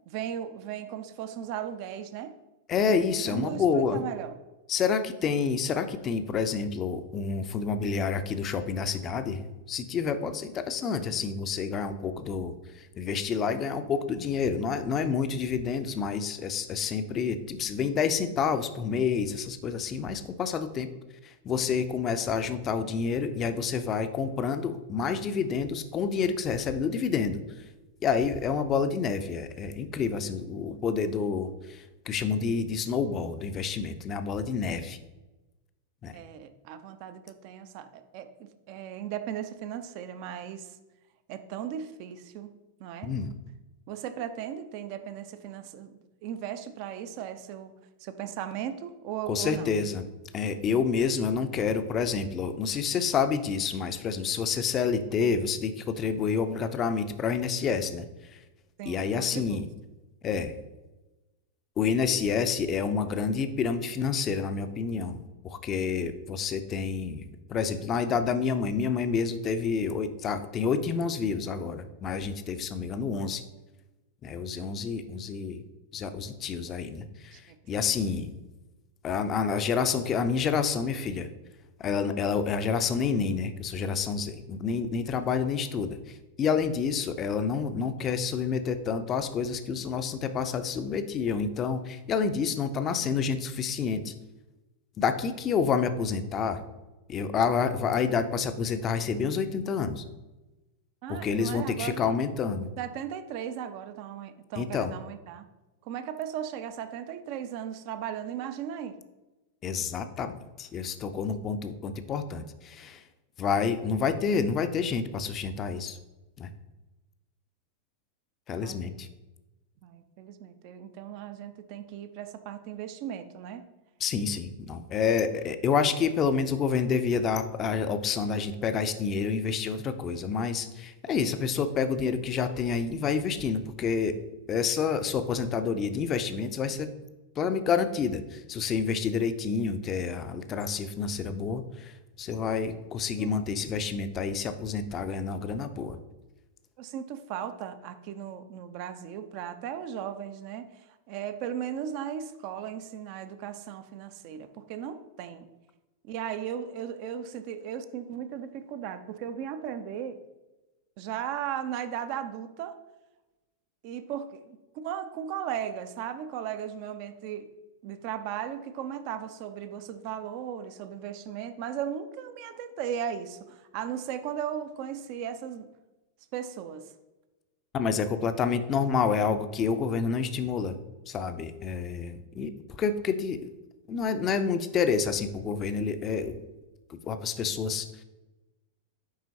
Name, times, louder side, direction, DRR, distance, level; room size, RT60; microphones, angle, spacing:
voice 1, 0.1-2.3 3.2-4.3 22.2-22.3 36.1-40.8 41.3-42.5 42.8-43.1 43.9-47.7 48.0-49.7 58.8-59.6 77.3-77.6 101.0-102.1 102.8-105.5 105.8-109.0 118.6-118.9 119.8-123.6 143.2-143.3 146.8-155.5 156.0-160.2 161.0-162.8 163.8-167.5 167.8-175.7 176.3-176.9, right 9 dB, 45° right, 10 dB, 0.4 m, -37 dB
voice 2, 2.7-4.0 4.7-9.4 9.7-20.9 21.2-27.6 28.0-35.0 36.0-36.1 43.0-43.3 49.3-50.0 50.3-58.1 58.3-58.4 58.8-59.7 60.2-60.5 61.8-67.2 67.5-73.4 74.2-75.6 75.9-77.4 77.7-78.3 79.0-81.3 81.8-94.1 95.0-96.6 97.1-100.0 101.1-102.7 104.6-104.9 109.6-113.0 113.4-116.0 116.4-116.5 118.5-119.1 124.0-134.2 134.5-136.9 137.4-146.0 177.7-180.7 181.1-182.5 182.8-183.5 183.9-186.4 186.9-187.9, left 6 dB, 30° left, 10 dB, 0.5 m, -28 dB
9.4 x 3.6 x 2.8 m, 1.1 s
figure-of-eight pair, 90°, 0 cm